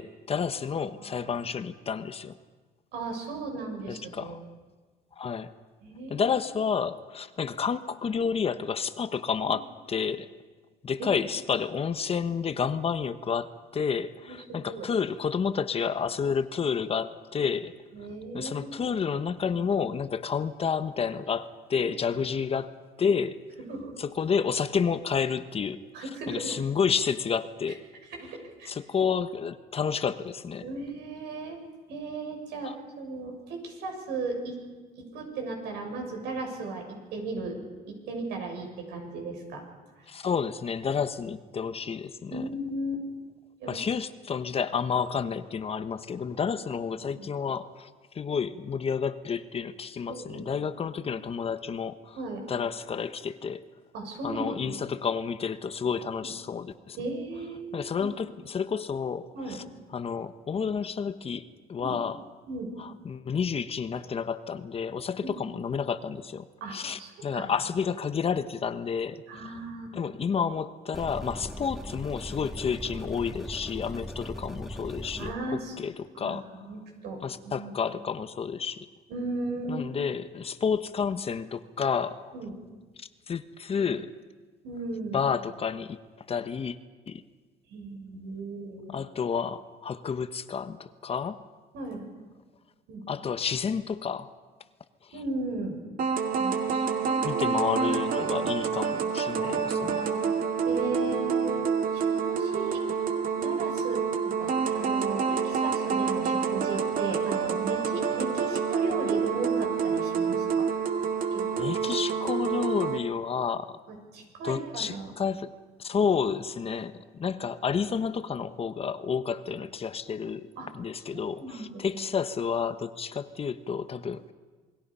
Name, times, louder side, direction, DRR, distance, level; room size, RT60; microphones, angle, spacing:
voice 1, 0.0-2.4 3.9-4.4 5.2-5.5 6.1-10.3 10.8-17.7 18.3-23.4 24.0-27.8 28.7-30.7 32.6-32.7 40.1-42.5 43.7-52.2 52.5-53.6 54.2-57.0 57.7-59.6 59.9-62.2 62.8-69.2 69.9-76.4 77.2-78.9 79.7-82.3 83.0-84.1 85.1-86.8 87.1-87.2 88.9-91.4 93.1-94.3 95.0-95.1 97.2-100.0 111.6-113.8 114.4-115.5 115.8-120.5 120.7-124.2, left 6 dB, 35° left, 11 dB, 1.1 m, -30 dB
voice 2, 2.9-4.4 5.8-6.3 9.4-9.5 11.1-11.2 14.6-14.9 17.9-18.8 21.8-21.9 23.7-23.9 25.9-26.4 28.1-28.7 30.6-31.6 31.9-34.5 35.0-36.8 37.1-37.5 37.9-39.6 42.3-43.0 43.6-43.8 46.7-47.3 50.1-51.1 52.1-52.4 53.9-54.7 56.2-56.3 57.0-58.1 59.3-59.6 61.8-62.0 62.5-62.7 65.2-65.5 66.6-67.5 69.3-69.9 75.2-75.7 76.2-77.7 79.1-79.9 82.3-82.5 84.6-85.2 87.7-89.0 91.7-92.1 92.9-93.0 95.1-95.8 96.4-97.5 99.3-100.2 100.6-102.8 103.4-110.7 111.3-111.7 114.1-115.1 120.6-120.7 121.1-121.8, right 2 dB, 80° right, 2 dB, 6.8 m, -36 dB
sound 1, 70.9-75.3, equal, ahead, 2.2 m, -39 dB
sound 2, 96.0-113.0, right 6 dB, 55° right, 2.1 m, -28 dB
28.0 x 21.5 x 5.6 m, 1.4 s
cardioid pair, 110°, 17 cm